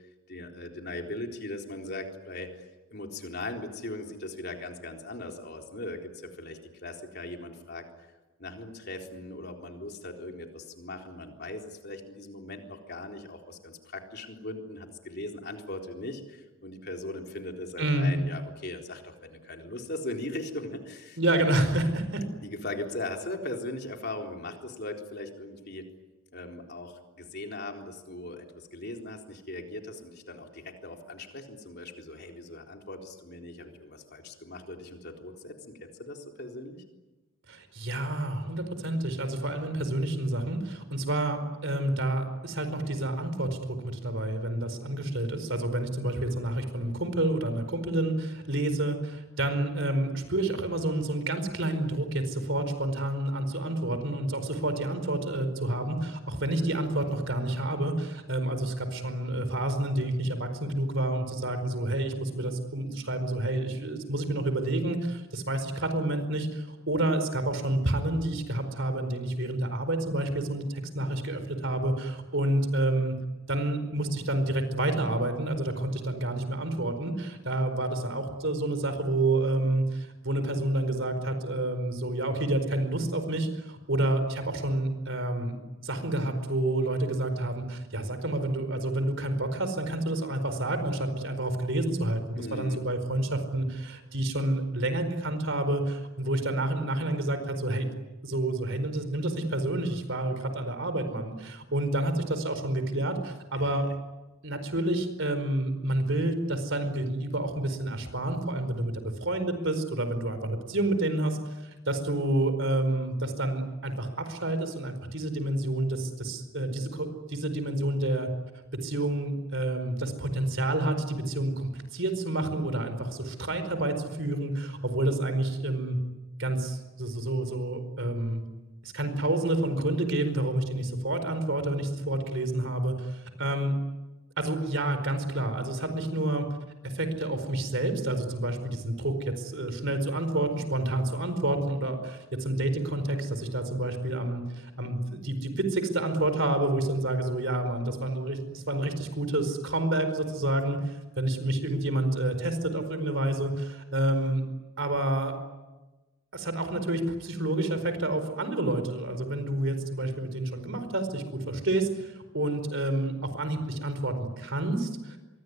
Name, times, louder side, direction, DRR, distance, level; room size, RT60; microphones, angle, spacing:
voice 1, 0.3-7.9 8.4-21.4 22.4-25.9 26.3-36.8 92.4-92.8 103.6-103.9, left 2 dB, 50° left, 3 dB, 3.9 m, -39 dB
voice 2, 17.8-18.1 21.2-22.2 37.5-43.5 43.8-73.1 73.5-97.9 98.2-103.8 104.4-111.4 111.9-118.3 118.8-126.0 126.4-128.4 128.8-133.7 134.4-136.5 136.8-154.4 154.8-155.3 156.3-165.2, right 1 dB, 60° right, 9 dB, 4.7 m, -29 dB
27.0 x 23.0 x 9.7 m, 1.1 s
head